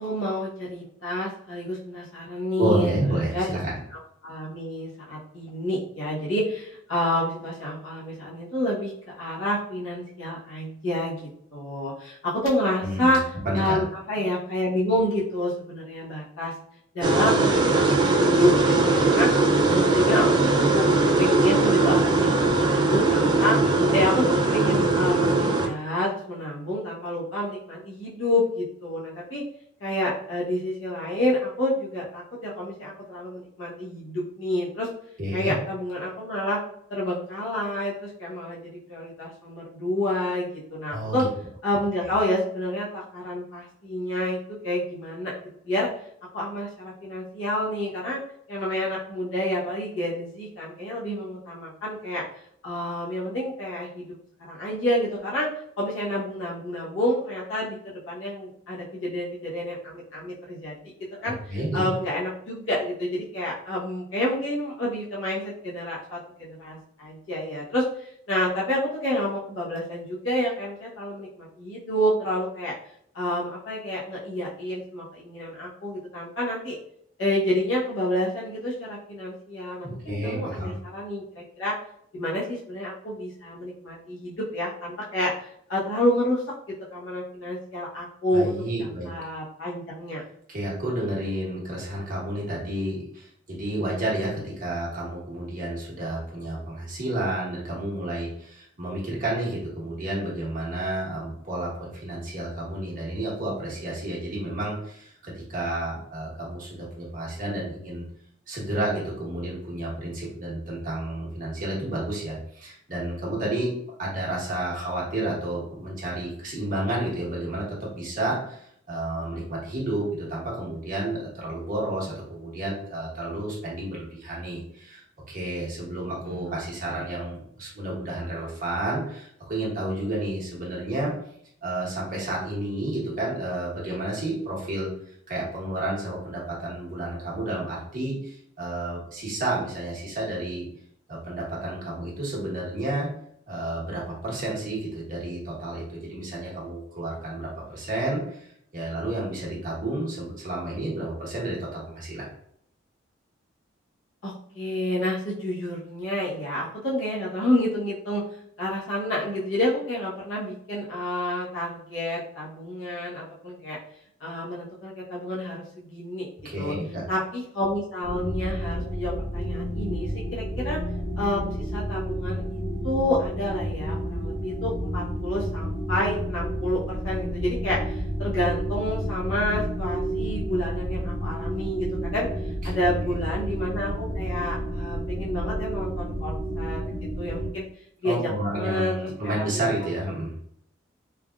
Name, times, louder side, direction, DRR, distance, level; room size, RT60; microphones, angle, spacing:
voice 1, 0.0-3.4 3.9-13.2 13.5-16.5 16.9-19.3 19.7-20.8 21.2-23.6 23.9-29.4 29.8-34.9 35.3-36.6 36.9-41.2 41.6-45.9 46.3-48.2 48.5-54.0 54.5-55.5 55.8-60.8 61.2-61.3 61.7-72.7 73.1-76.8 77.2-81.7 82.1-86.4 86.9-90.2 126.2-126.5 126.9-127.0 154.2-158.2 158.6-163.8 164.2-166.3 166.6-166.7 167.1-170.8 171.2-182.3 182.6-186.8 187.2-187.6 188.0-189.0 189.2-189.4, left 1 dB, 85° left, -6 dB, 0.9 m, -29 dB
voice 2, 2.6-3.8 12.8-13.2 13.4-13.8 35.2-35.5 40.9-41.3 61.5-61.9 79.8-80.7 88.3-89.1 90.5-108.0 108.5-113.7 114.0-125.0 125.3-131.1 131.6-134.9 135.3-140.7 141.1-143.1 143.5-152.3 166.5-167.0 182.8-183.2 188.0-190.3, right 1 dB, 45° right, -5 dB, 1.1 m, -30 dB
sound 1, 17.0-25.7, right 2 dB, 25° right, 0.3 m, -20 dB
sound 2, 168.0-187.5, equal, 70° left, 1.2 m, -30 dB
3.4 x 2.3 x 2.4 m, 0.68 s
head